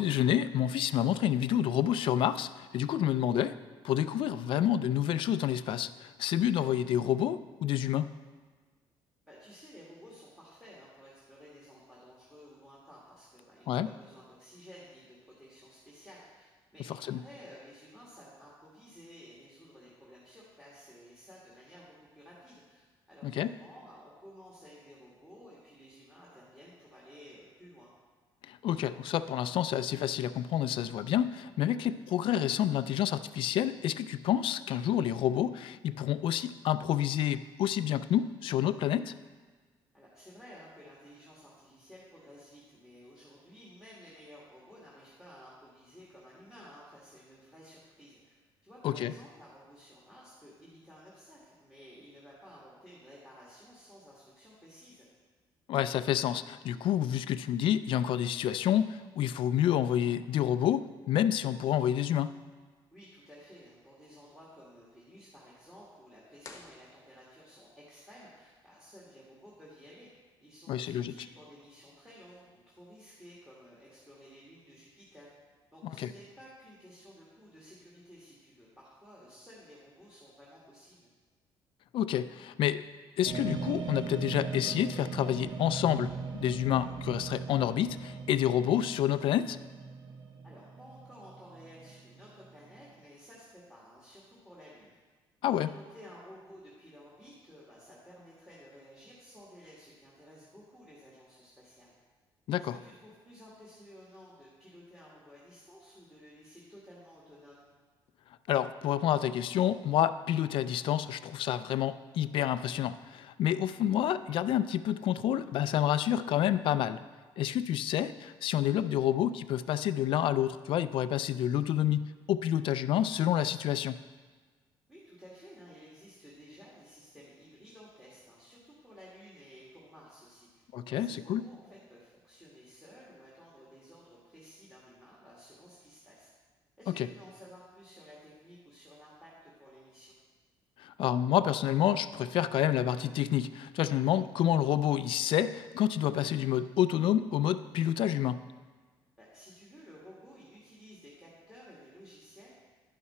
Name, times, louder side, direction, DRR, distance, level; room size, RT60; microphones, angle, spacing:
voice 1, 0.0-3.6 3.8-8.1 13.7-13.9 17.1-17.2 23.2-23.5 28.5-39.1 48.8-49.1 55.7-62.3 70.7-71.1 76.0-76.1 81.9-82.8 83.2-86.1 86.4-89.6 95.4-95.7 102.5-102.8 108.5-117.0 117.4-122.0 122.3-124.0 130.7-131.4 136.9-137.1 140.8-148.4, left 11 dB, 65° left, 13 dB, 0.4 m, -29 dB
voice 2, 9.3-27.9 39.9-48.4 48.6-55.1 62.9-70.1 70.4-75.3 75.7-81.1 90.4-94.9 95.4-101.9 102.6-107.7 124.9-136.3 136.8-140.2 149.2-152.6, equal, 5° right, -7 dB, 1.8 m, -54 dB
sound 1, 66.4-67.6, left 4 dB, 35° left, 1.0 m, -52 dB
sound 2, 83.2-92.9, right 5 dB, 55° right, 0.7 m, -39 dB
11.0 x 5.7 x 4.2 m, 1.4 s
cardioid pair, 110°, 9 cm